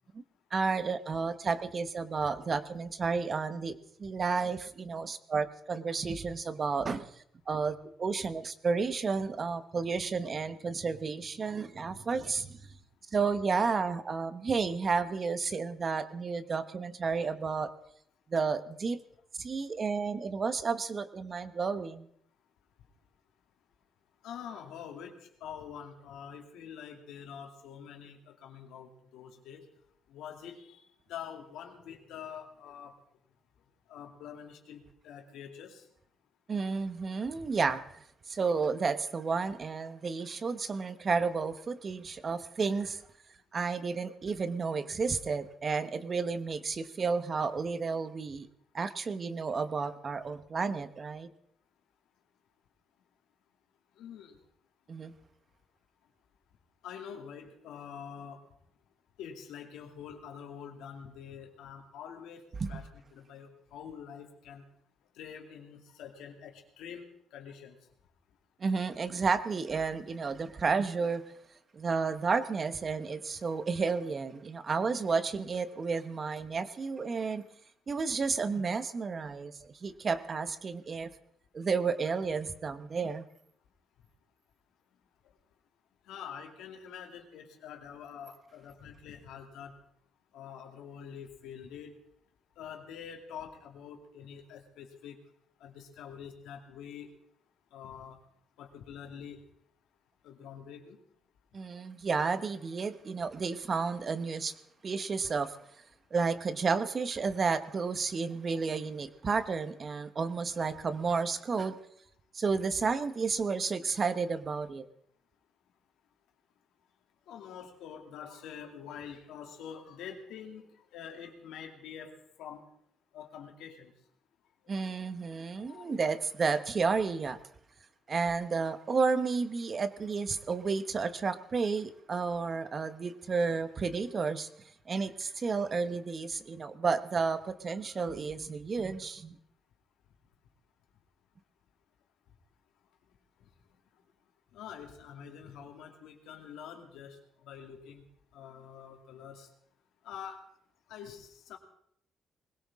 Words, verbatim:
Our uh, topic is about documentary on deep sea life. You know, sparks conversations about uh, the ocean exploration, uh, pollution, and conservation efforts. So yeah, um, hey, have you seen that new documentary about the deep sea? And it was absolutely mind blowing. Ah, wow, which uh, one? Uh, I feel like there are so many uh, coming out those days. Was it the one with the uh, uh, plummeting uh, creatures? Mm-hmm. Yeah. So that's the one, and they showed some incredible footage of things I didn't even know existed, and it really makes you feel how little we actually know about our own planet, right? Mm-hmm. I know, right? Uh, it's like a whole other world done there. I'm always fascinated by how life can thrive in such an extreme conditions. Mm-hmm, exactly. And, you know, the pressure, the darkness, and it's so alien. You know, I was watching it with my nephew, and he was just uh, mesmerized. He kept asking if there were aliens down there. Huh, I can imagine it's uh, dev- uh, definitely has that uh, otherworldly feel. Did uh, they talk about any uh, specific uh, discoveries that we uh, particularly uh, groundbreaking? Mm, yeah, they did. You know, they found a new species of like a jellyfish that glows in really a unique pattern and almost like a Morse code. So the scientists were so excited about it. Oh, Morse code, that's a wild. Uh, so they think uh, it might be a from uh, communications. Mm-hmm. That's the theory, yeah. And uh, or maybe at least a way to attract prey or uh, deter predators. And it's still early days, you know, but the potential is huge. Ah, it's amazing how much we can learn just by looking uh, colors. Uh, I some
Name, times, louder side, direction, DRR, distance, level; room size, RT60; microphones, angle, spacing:
voice 1, 0.5-7.1 7.5-12.6 13.1-17.7 18.3-19.0 19.4-22.1 36.5-43.0 43.5-48.5 48.7-51.3 54.9-55.1 62.6-62.8 68.6-71.2 71.7-77.4 77.9-81.1 81.5-83.2 101.5-104.5 104.8-105.5 106.1-111.8 112.3-114.8 124.7-127.4 128.1-134.5 134.9-139.3, right 5 dB, 40° right, 12 dB, 1.1 m, -31 dB
voice 2, 24.2-25.1 25.4-29.6 30.1-30.8 31.1-32.9 33.9-35.8 54.0-54.3 56.8-58.4 59.2-62.4 62.7-62.8 63.1-64.6 65.2-67.0 67.3-67.7 86.1-89.7 90.3-91.9 92.6-95.2 95.6-97.1 97.7-98.2 98.6-99.4 100.2-101.0 117.3-120.6 120.9-122.1 122.4-122.6 123.1-123.9 125.7-125.8 144.5-147.2 147.4-148.0 148.3-149.5 150.0-150.4 150.9-151.6, left 8 dB, 90° left, 3 dB, 2.5 m, -46 dB
20.5 x 17.0 x 3.7 m, 0.69 s
cardioid pair, 90°, 0 cm